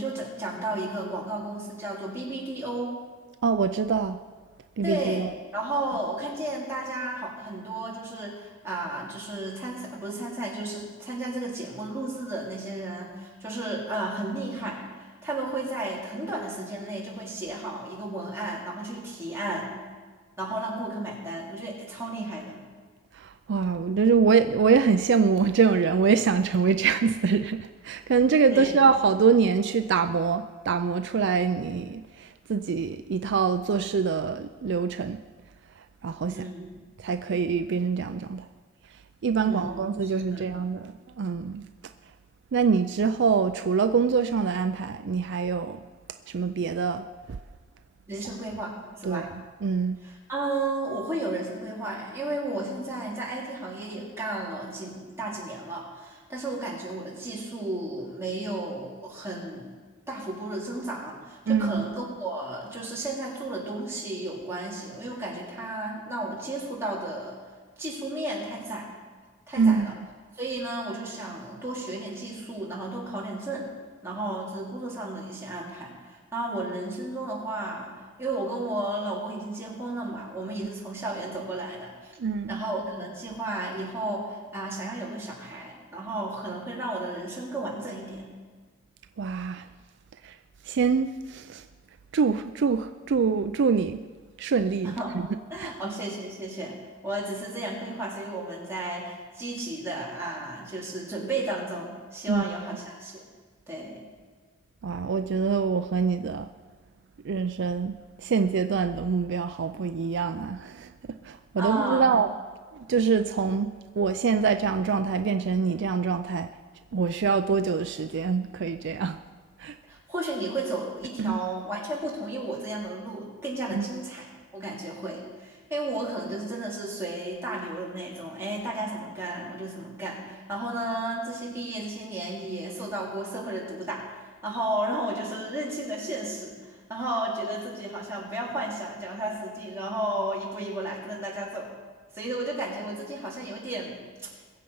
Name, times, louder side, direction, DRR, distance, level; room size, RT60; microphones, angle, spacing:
voice 1, 0.0-3.0 4.8-5.3 5.5-19.7 20.4-22.6 28.5-28.7 36.3-36.6 39.4-40.4 48.1-49.3 50.0-59.7 60.1-67.4 67.8-68.9 69.5-69.9 70.4-73.7 74.0-82.1 82.5-88.3 94.8-95.2 95.5-103.3 103.7-104.1 111.6-112.1 119.9-124.3 124.5-141.7 142.1-144.0 144.2-144.4, right 2 dB, 15° right, -5 dB, 3.1 m, -33 dB
voice 2, 3.4-4.2 4.8-5.3 23.1-35.2 35.8-36.4 37.0-38.5 39.2-41.6 42.5-45.8 46.3-47.1 49.0-49.3 49.6-50.0 61.5-61.9 69.6-70.0 82.2-82.6 89.2-89.7 90.2-90.4 90.7-91.7 92.1-94.0 94.4-95.3 95.6-95.7 102.3-102.5 104.8-106.5 107.2-110.9 111.2-112.3 112.7-113.7 114.0-116.5 116.9-119.2 119.6-119.8 121.2-121.3 123.7-123.9, right 5 dB, 60° right, 9 dB, 0.4 m, -24 dB
21.5 x 7.6 x 5.5 m, 1.5 s
head